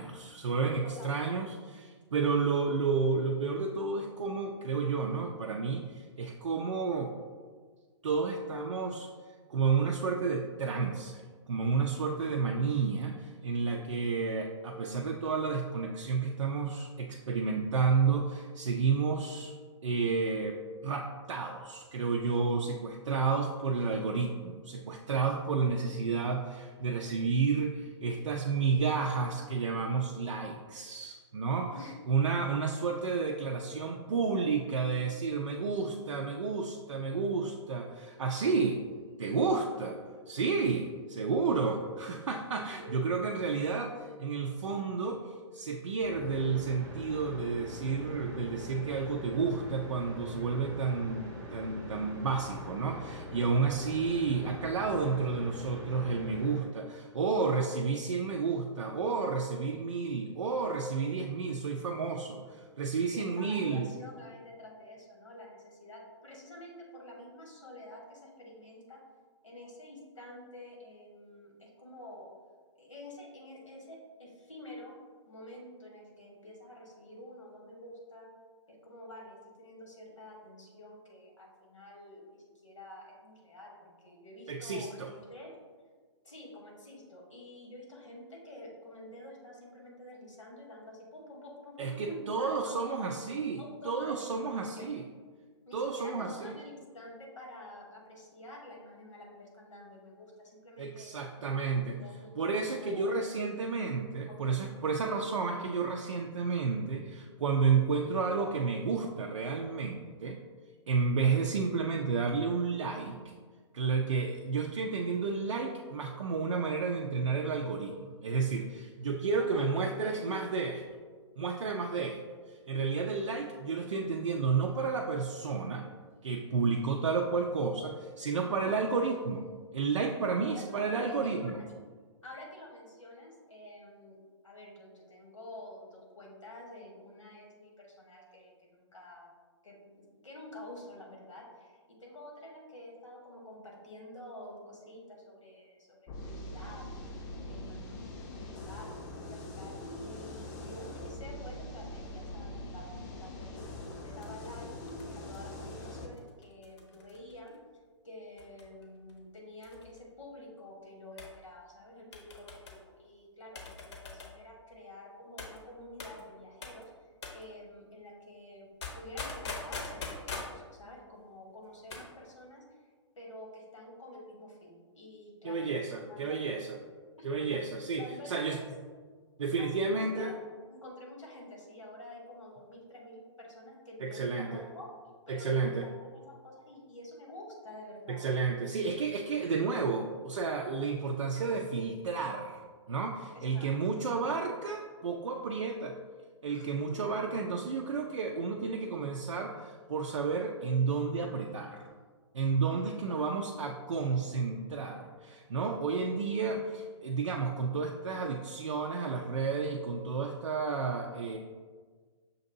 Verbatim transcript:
Se vuelven extraños, pero lo lo lo peor de todo es cómo, creo yo, ¿no? Para mí, es cómo todos estamos como en una suerte de trance, como en una suerte de manía en la que, a pesar de toda la desconexión que estamos experimentando, seguimos eh, raptados, creo yo, secuestrados por el algoritmo, secuestrados por la necesidad de recibir estas migajas que llamamos likes, ¿no? Una, una suerte de declaración pública de decir me gusta, me gusta, me gusta. Así, ¿te gusta? Sí, seguro. Yo creo que en realidad, en el fondo, se pierde el sentido de decir, de decir que algo te gusta cuando se vuelve tan, tan, tan básico, ¿no? Y aún así ha calado dentro de nosotros el me gusta. Oh, recibí cien me gusta. Oh, recibí mil. Oh, recibí diez mil. Soy famoso. Recibí cien mil. Detrás de eso, ¿no? La necesidad, precisamente por la misma soledad que se experimenta en ese instante, em, es como en ese, en e- ese efímero momento en el que empiezas a recibir uno o dos me gusta, es como, vale, estás teniendo cierta atención que al final ni siquiera es muy real, porque yo he visto Existo. gente. Sí, como existo. Y yo he visto gente que con el dedo está simplemente deslizando y dando así, pum, pum, pum, pum, pum, Es que pum, todos tanto somos así. Todos somos automático que así. ni Todos siquiera somos te tomas el así. instante para apreciar la imagen a la que le están dando el me gusta, simplemente Exactamente. das un Por eso es que yo recientemente, por eso, por esa razón es que yo recientemente, cuando encuentro algo que me gusta realmente, en vez de simplemente darle un like, que que yo estoy entendiendo el like más como una manera de entrenar el algoritmo. Es decir, yo quiero que me muestres más de esto, muéstrame más de esto. En realidad el like yo lo estoy entendiendo no para la persona que publicó tal o cual cosa, sino para el algoritmo. El like para mí es para el algoritmo. Ahora que lo mencionas, em, a ver, yo, yo tengo dos cuentas. Eh, una es mi personal que, que nunca, que, que nunca uso, la verdad. Y tengo otra en la que he estado como compartiendo cositas sobre, sobre publicidad y temas legales, cositas legales. Y yo utilicé pues estrategias adaptadas del algoritmo. Yo le daba like a todas las publicaciones que yo veía que mm, tenían ese público que yo esperaba, ¿sabes? El público objetivo. Y claro, lo que empecé a hacer era crear como una comunidad de viajeros, em, en la que pudieran conectar con nosotros, ¿sabes? Como conocer más personas, pero que están con el mismo fin. Y Qué claro, belleza, qué encontré, belleza, qué belleza, sí. O encontré sea, yo muchas, así encontré, definitivamente, encontré mucha gente así. Ahora hay como dos mil, tres mil personas que yo ni excelente, conozco, pero les excelente. encantan esas cosas y, y eso me gusta de verdad. Excelente. Sí, es que, es que, de nuevo, o sea, la importancia de filtrar, ¿no? El que Exacto. mucho abarca, poco aprieta. El que mucho abarca, entonces yo creo que uno tiene que comenzar por saber en dónde apretar, en dónde es que nos vamos a concentrar, ¿no? Hoy en día, eh, digamos, con todas estas adicciones a las redes y con toda esta eh,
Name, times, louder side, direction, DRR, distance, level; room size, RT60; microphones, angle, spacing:
voice 1, 0.0-7.1 8.0-9.1 9.5-11.2 11.5-19.5 19.8-31.7 32.1-38.8 39.2-40.0 40.3-63.9 84.5-85.1 91.8-95.0 95.7-96.5 100.8-102.0 102.4-110.4 110.9-113.2 113.7-120.8 121.4-122.2 122.7-125.8 126.2-129.5 129.7-131.6 175.4-176.8 177.2-178.6 179.4-180.3 184.0-184.6 185.3-185.9 188.1-192.6 192.9-196.0 196.4-201.8 202.3-211.4, right 5 dB, 80° right, 1 dB, 0.4 m, -31 dB
voice 2, 0.8-1.4 31.7-31.9 32.2-32.4 42.7-42.9 63.1-69.0 69.4-72.3 72.8-74.9 75.3-78.3 78.7-85.5 86.2-93.0 93.6-94.1 94.4-94.9 95.7-101.6 102.0-102.4 102.7-103.2 104.3-104.6 119.4-120.3 130.5-131.7 132.2-139.3 139.6-154.7 155.1-157.5 158.0-172.9 173.2-175.7 176.1-176.4 177.2-177.5 178.0-178.6 179.6-180.4 180.7-184.9 185.3-188.2 193.3-193.9 196.5-197.1, left 1 dB, 85° left, -1 dB, 1.3 m, -49 dB
sound 1, 46.0-56.7, left 2 dB, 20° right, 0.8 m, -43 dB
sound 2, 146.1-156.1, left 1 dB, 35° left, 0.6 m, -42 dB
sound 3, 154.2-157.6 158.4-158.8 159.1-159.2 159.6-160.0 161.2-161.4 162.1-162.8 163.5-164.4 165.4-165.6 166.0-166.2 166.6-166.8 167.2-167.4 168.8-170.6 171.7-172.1 172.4-172.5, left 3 dB, 65° left, 0.8 m, -43 dB
6.3 x 2.7 x 2.6 m, 1.5 s
hypercardioid pair, 130°, 16 cm